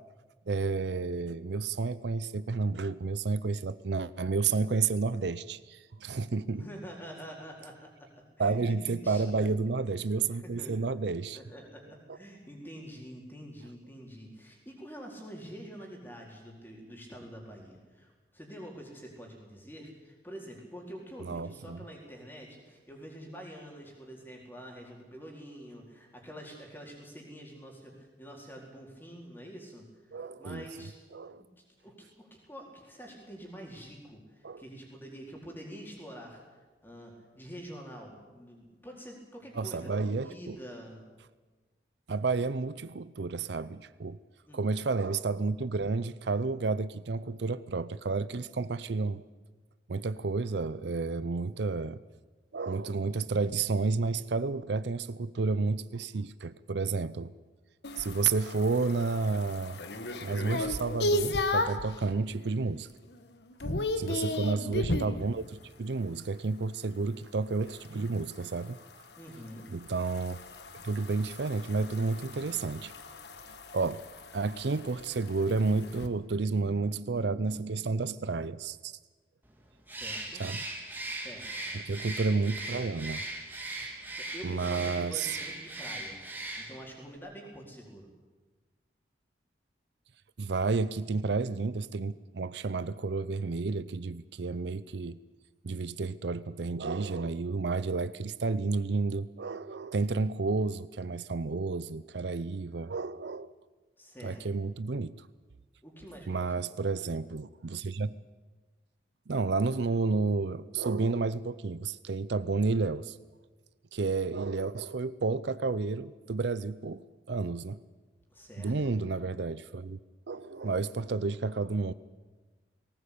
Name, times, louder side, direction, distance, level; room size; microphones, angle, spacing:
voice 1, 0.5-6.6 8.4-11.4 12.1-12.2 21.2-21.8 30.1-30.7 31.1-31.4 34.4-34.6 39.5-40.6 42.1-44.2 44.5-49.2 49.9-52.0 52.5-57.3 58.0-59.8 60.2-62.9 64.0-68.8 69.7-70.4 70.8-72.9 73.7-74.0 74.3-78.9 80.4-80.7 81.7-83.2 84.4-85.4 90.4-95.2 95.6-103.5 104.2-105.1 106.3-108.2 109.3-113.2 113.9-117.0 117.3-117.8 118.6-120.0 120.3-121.9, right 4 dB, 70° right, 0.6 m, -31 dB
voice 2, 6.5-9.4 10.4-10.9 11.3-11.9 12.1-30.9 31.4-36.4 36.8-41.0 44.5-44.8 64.2-64.6 69.2-69.7 79.9-80.4 81.1-81.6 84.1-86.2 86.6-88.1 104.0-104.4 105.8-106.5 107.8-107.9 118.3-118.9, equal, 10° left, 4.2 m, -47 dB
sound 1, 57.8-61.9 62.4-62.8 63.1-65.2 67.7-76.1, left 2 dB, 65° left, 1.4 m, -35 dB
Bird, 79.9-86.9, right 2 dB, 10° right, 2.5 m, -39 dB
19.0 x 18.5 x 8.5 m
head